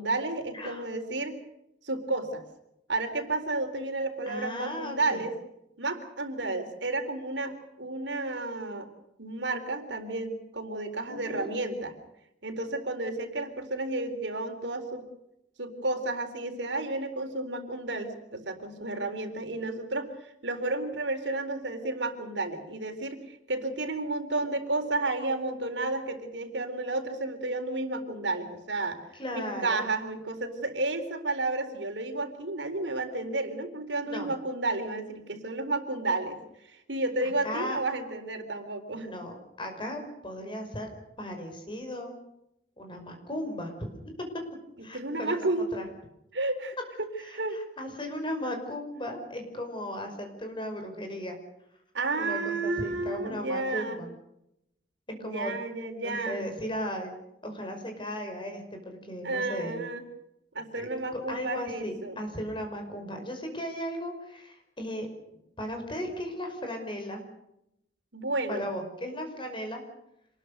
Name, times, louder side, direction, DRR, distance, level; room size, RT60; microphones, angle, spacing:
voice 1, 0.0-1.4 1.8-2.4 2.9-5.3 5.8-8.9 9.2-11.9 12.4-15.0 15.6-20.1 20.4-29.0 29.3-36.4 36.7-39.1 44.9-45.8 46.3-47.6 51.9-54.0 55.1-56.5 59.2-60.0 60.5-62.2 68.1-68.6, right 2 dB, 80° right, 7 dB, 4.0 m, -32 dB
voice 2, 0.5-0.8 4.3-5.2 11.1-11.5 29.1-29.8 34.0-34.3 37.4-37.8 38.9-40.9 41.2-42.1 42.8-44.0 44.8-45.4 45.7-45.9 47.5-51.4 52.2-54.1 55.1-55.5 56.0-57.1 57.4-59.8 60.8-60.9 61.3-65.1 65.6-67.2 68.5-69.8, equal, 30° left, 5 dB, 5.6 m, -36 dB
27.0 x 21.0 x 6.7 m, 0.82 s
head